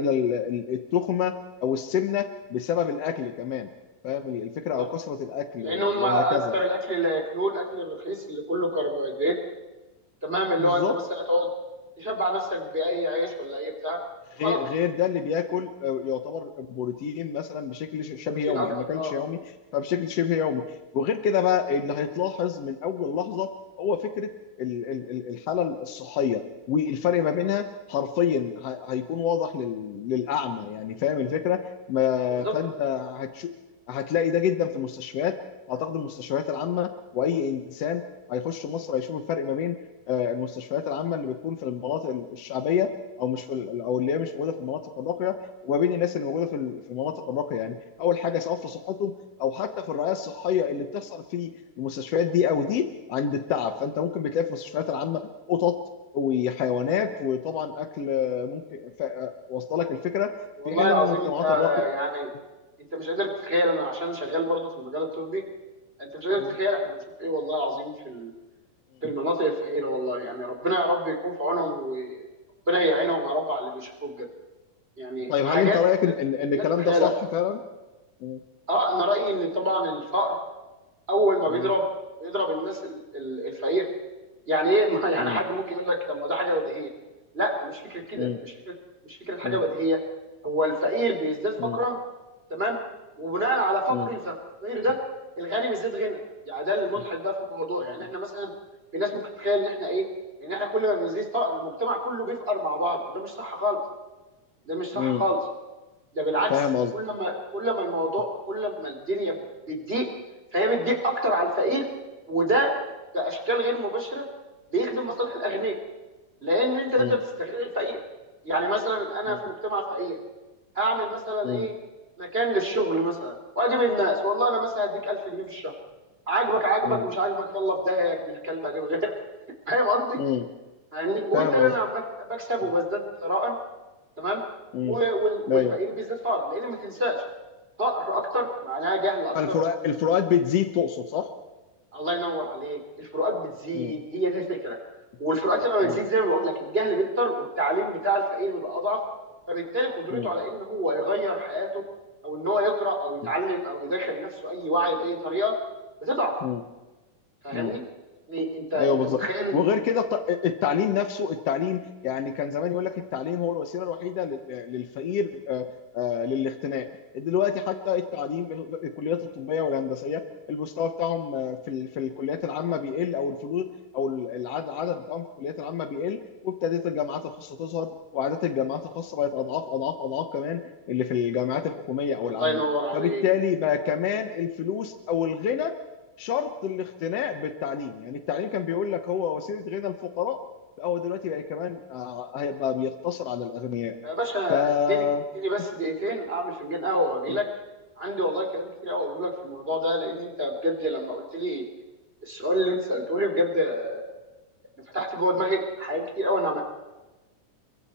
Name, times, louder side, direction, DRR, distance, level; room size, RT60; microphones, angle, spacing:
voice 1, 0.0-3.7 4.0-6.6 10.6-10.9 14.4-23.5 23.8-24.3 24.6-33.5 33.9-35.4 35.7-38.0 38.3-39.8 40.1-42.9 43.2-45.4 45.6-49.1 49.4-51.5 51.8-55.8 56.1-60.4 60.7-61.8 66.4-66.6 69.0-69.1 75.3-77.6 78.2-78.4 81.5-81.7 85.2-85.4 88.2-88.4 89.4-89.6 91.6-91.8 93.9-94.1 97.8-98.0 104.9-105.2 106.5-106.9 117.0-117.2 119.3-119.4 121.4-121.7 126.8-127.0 130.2-130.5 131.3-131.7 134.7-135.0 135.5-135.8 139.4-141.3 143.7-144.0 145.8-146.0 150.1-150.3 156.4-156.6 157.5-157.8 158.7-166.9 167.1-173.7 173.9-180.6 180.9-182.6 182.9-185.7 186.2-190.4 190.8-194.0 194.5-195.2 197.3-197.4, left 8 dB, 60° left, 7 dB, 1.8 m, -27 dB
voice 2, 5.6-9.3 10.2-11.5 12.0-14.0 14.4-14.6 18.3-18.7 19.0-19.1 32.4-32.5 60.6-62.3 62.9-65.4 66.0-68.3 69.0-72.3 72.7-74.3 75.0-76.1 76.5-77.1 78.7-80.3 81.1-81.9 82.2-83.9 84.5-86.9 87.3-88.5 89.0-90.0 90.4-92.0 92.5-92.8 93.2-94.3 94.6-95.0 95.4-96.2 96.5-98.5 98.9-100.0 100.4-103.8 104.6-105.4 106.1-106.5 106.9-109.4 109.7-110.1 110.5-111.9 112.3-112.7 113.1-114.3 114.7-115.8 116.4-118.0 118.4-120.2 120.7-121.7 122.2-125.7 126.3-129.1 129.7-130.2 130.9-132.0 132.3-133.5 134.2-134.4 134.8-135.9 136.2-137.2 137.8-139.4 141.9-144.8 145.2-149.0 149.5-151.8 152.2-155.6 156.0-156.3 157.4-157.8 158.3-159.6 182.3-183.2 194.0-195.0 195.3-197.5 198.0-201.6 202.2-204.1 204.9-206.6, equal, 20° right, 2 dB, 3.2 m, -26 dB
29.5 x 23.0 x 4.3 m, 1.1 s
omnidirectional pair, 3.8 m